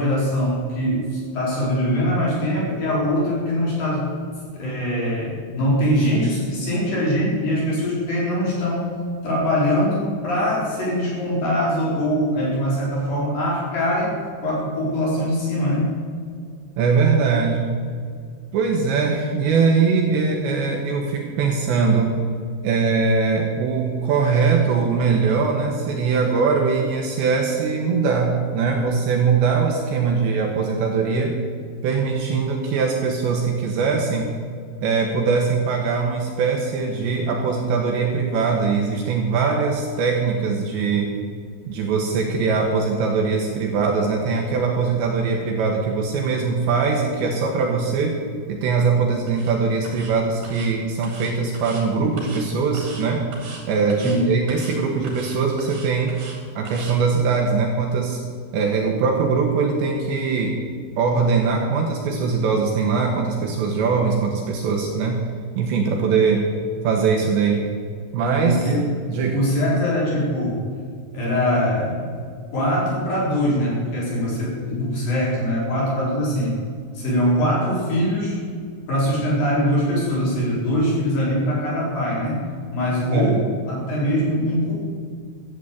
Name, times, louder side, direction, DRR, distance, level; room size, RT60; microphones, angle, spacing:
voice 1, 0.0-4.1 4.5-8.9 9.2-14.2 14.4-16.0 54.0-54.3 68.4-68.9 69.3-70.7 71.1-72.1 72.5-76.6 76.9-78.4 78.9-82.4 82.7-83.4 83.7-84.7, equal, 45° left, -6 dB, 5.8 m, -22 dB
voice 2, 16.8-17.8 18.5-22.2 22.6-31.4 31.8-34.3 34.8-41.1 41.7-48.2 48.5-53.3 53.7-56.2 56.6-58.2 58.5-60.6 61.0-65.2 65.6-66.4 66.8-67.6 68.1-68.7 69.1-69.4 83.1-83.4, right 5 dB, 70° right, 1 dB, 3.1 m, -21 dB
sound 1, 49.3-49.5 49.8-50.1 50.4-50.7 51.0-51.8 52.2-52.4 52.7-53.0 53.3-53.6 53.9-54.2 54.5-54.8 55.0-56.4 56.7-56.9, right 3 dB, 45° right, 3.1 m, -39 dB
14.0 x 9.3 x 8.1 m, 2.1 s
omnidirectional pair, 6.0 m